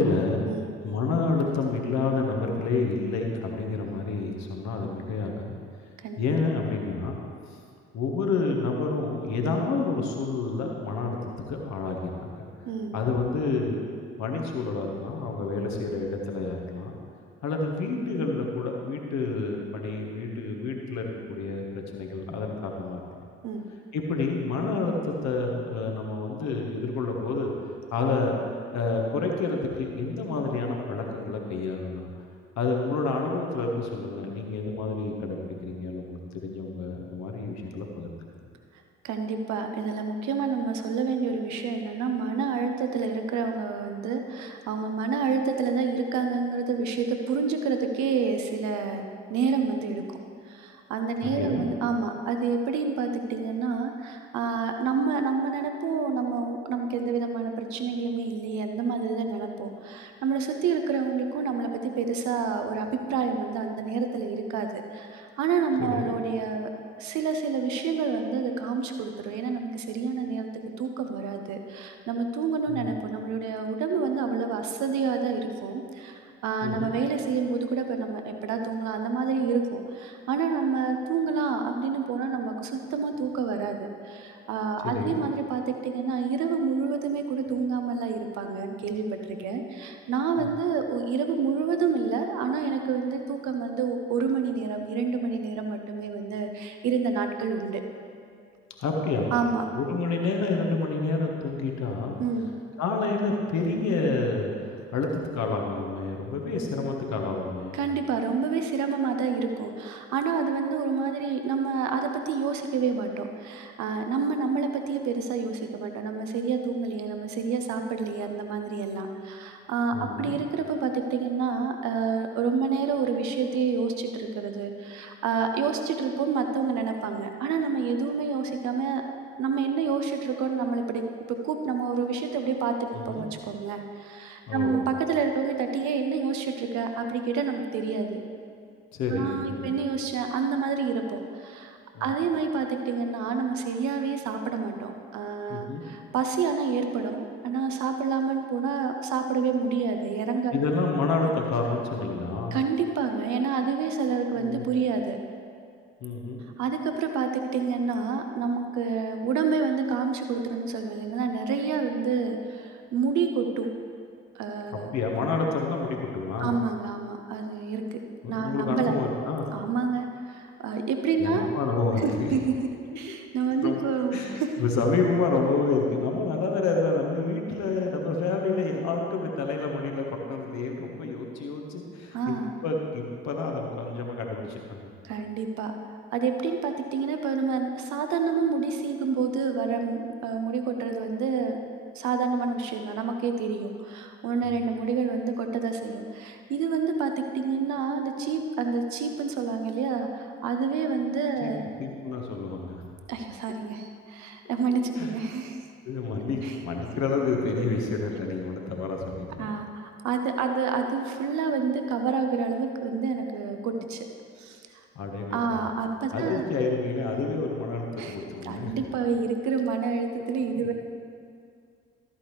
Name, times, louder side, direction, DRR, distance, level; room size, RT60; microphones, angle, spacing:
voice 1, 0.0-0.4 0.8-5.6 6.2-7.2 7.9-12.4 12.9-13.8 14.2-16.9 17.4-23.2 23.9-27.5 27.9-28.4 28.7-32.1 32.6-38.2 51.2-51.7 65.9-66.1 72.7-72.9 76.6-76.9 84.8-85.2 90.4-90.5 98.8-99.3 99.7-102.2 102.8-107.8 119.9-120.4 132.9-133.2 134.5-134.7 138.9-139.8 141.9-142.1 145.5-145.8 150.5-152.5 154.4-154.7 156.0-156.4 164.7-166.6 168.2-169.5 171.2-172.3 173.5-173.8 174.1-182.4 182.6-184.9 194.4-194.6 201.4-201.5 201.8-202.9 204.7-205.1 205.8-209.5 214.9-215.6 216.1-218.8 220.5-220.7, left 3 dB, 55° left, 2 dB, 1.4 m, -29 dB
voice 2, 39.0-49.0 49.3-50.2 50.5-66.7 67.0-70.5 70.8-97.8 99.3-99.6 102.2-102.5 107.7-129.0 129.4-138.2 139.1-150.5 152.5-155.2 156.6-163.7 164.3-164.9 166.4-168.0 168.3-169.0 169.5-171.5 172.0-172.5 173.0-174.5 182.1-182.5 185.0-185.7 186.1-191.6 191.9-201.6 203.1-205.6 206.4-206.6 207.6-207.7 209.4-214.0 214.4-214.6 215.3-216.4 218.0-218.2 218.4-220.7, right 5 dB, 55° right, 6 dB, 0.9 m, -28 dB
13.0 x 8.5 x 3.2 m, 2.2 s
figure-of-eight pair, 45°, 33 cm